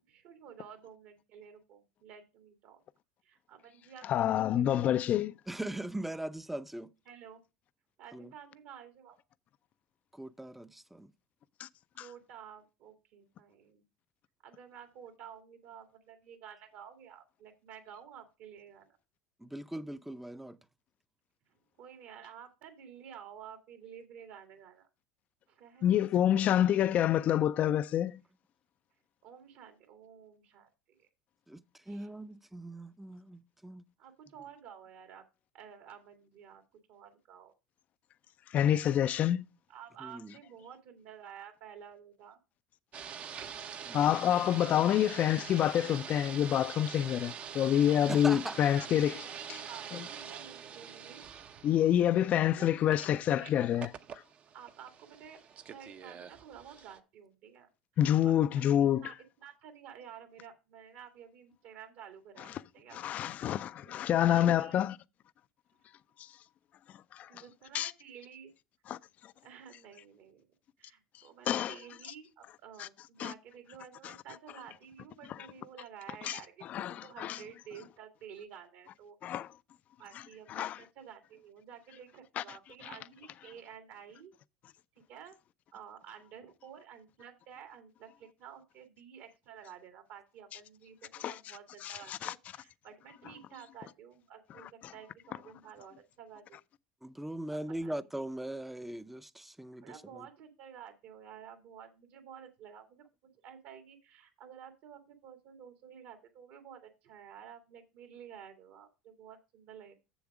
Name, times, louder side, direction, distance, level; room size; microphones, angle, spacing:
voice 1, 0.1-2.8 3.2-4.8 7.1-7.4 8.0-9.2 12.0-13.8 14.4-19.0 21.8-24.9 25.5-27.4 29.2-31.1 31.9-32.1 34.0-35.2 35.5-37.5 39.7-42.4 48.2-51.2 52.6-52.7 53.3-53.8 54.5-55.4 55.7-57.7 58.2-58.6 59.0-63.0 63.5-64.8 67.3-68.5 69.4-70.5 70.8-79.2 80.0-84.3 85.1-85.3 85.7-96.6 97.8-97.9 99.8-109.9, right 8 dB, 70° right, 2.3 m, -52 dB
voice 2, 4.1-5.3 11.6-11.7 12.0-12.1 25.8-28.2 38.5-39.5 43.9-49.2 49.9-50.0 51.6-53.9 58.0-59.1 62.9-65.0 66.2-66.3 67.7-67.9 68.9-69.0 71.5-71.7 72.8-72.9 73.2-73.3 76.2-76.4 76.7-77.4 79.2-79.5 80.5-80.8 82.4-82.5 91.2-91.3 91.8-92.3, left 11 dB, 45° left, 0.4 m, -27 dB
voice 3, 5.5-6.9 8.1-8.3 10.1-11.1 19.4-20.6 31.5-33.8 40.0-40.4 43.8-44.0 44.7-44.8 48.1-48.6 97.0-100.3, right 1 dB, 5° right, 0.6 m, -40 dB
sound 1, 42.9-57.0, right 7 dB, 40° right, 0.7 m, -45 dB
7.1 x 7.1 x 4.8 m
supercardioid pair, 100°, 3 cm